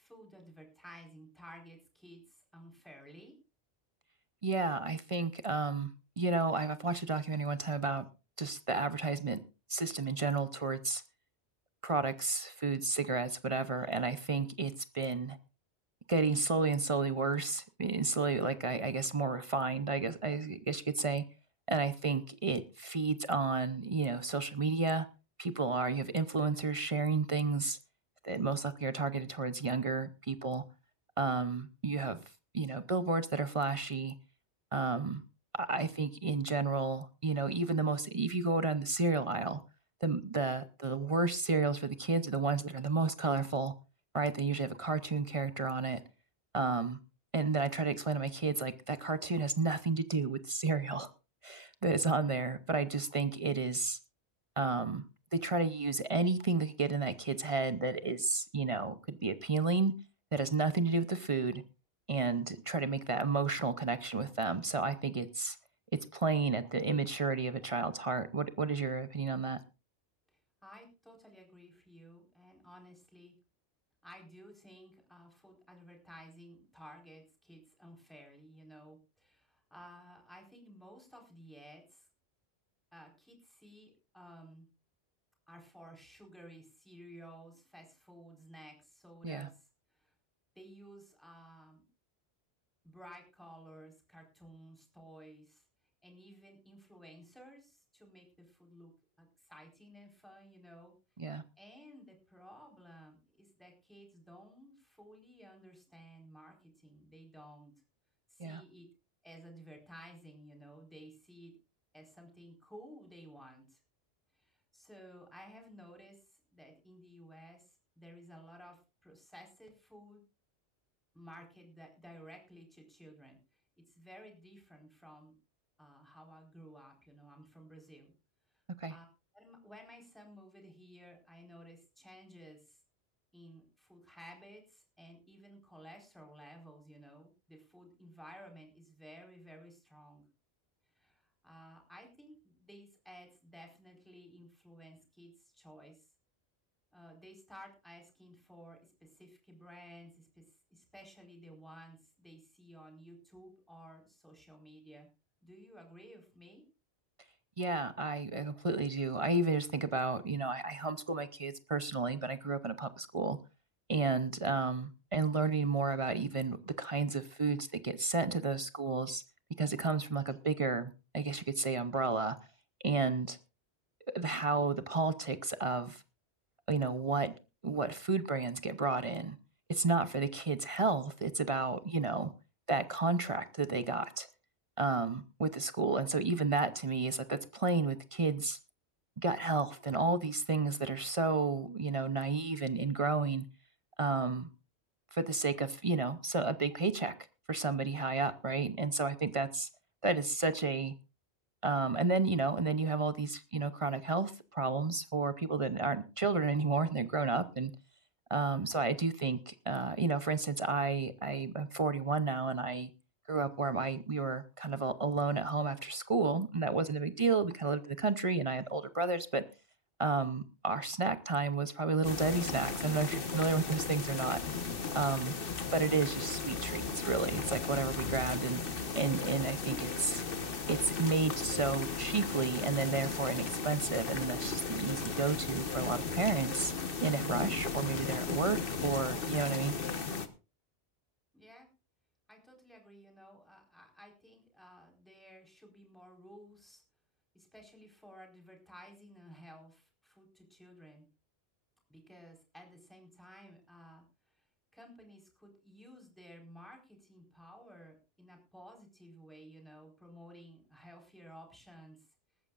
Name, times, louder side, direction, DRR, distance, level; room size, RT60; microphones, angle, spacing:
voice 1, 0.0-3.4 70.6-73.4 74.0-82.1 82.9-84.7 85.5-90.1 90.6-91.8 92.8-95.6 96.0-98.9 99.2-100.9 101.6-107.7 108.3-108.9 109.2-111.5 111.9-113.8 114.4-116.2 116.5-117.6 118.0-120.2 121.1-123.4 123.9-125.3 125.8-128.1 128.9-129.1 129.3-132.8 133.3-140.3 140.9-146.0 146.9-150.4 150.7-155.1 155.4-156.7 241.3-241.7 242.3-246.8 247.3-251.1 251.9-254.0 254.3-254.4 254.7-262.1, equal, ahead, 1 dB, 4.3 m, -55 dB
voice 2, 4.4-5.9 6.2-8.0 8.4-9.4 9.7-11.0 11.8-15.4 16.1-21.2 21.7-25.1 25.4-27.8 28.2-30.6 31.2-32.2 32.5-34.1 34.7-35.2 35.6-39.6 40.0-43.7 44.1-46.0 46.5-47.0 47.3-51.1 51.4-54.0 54.6-55.0 55.3-59.9 60.3-61.6 62.1-65.6 66.1-69.6 89.2-89.5 101.2-101.4 108.4-108.6 128.8-128.9 157.6-163.4 163.9-169.2 169.6-172.4 172.8-173.4 174.1-176.0 176.7-177.3 177.6-179.4 179.7-182.3 182.7-184.3 184.8-188.6 189.2-193.5 194.0-194.5 195.1-197.1 197.5-199.7 200.0-200.9 201.6-207.7 208.3-212.9 213.3-219.4 220.0-224.4 224.9-225.4 225.7-228.6 228.9-230.2 230.7-236.7 237.0-239.7, right 4 dB, 35° right, 12 dB, 0.7 m, -32 dB
sound 1, 222.0-240.3, left 5 dB, 55° left, 1.4 m, -36 dB
20.0 x 14.0 x 2.5 m, 0.29 s
omnidirectional pair, 1.1 m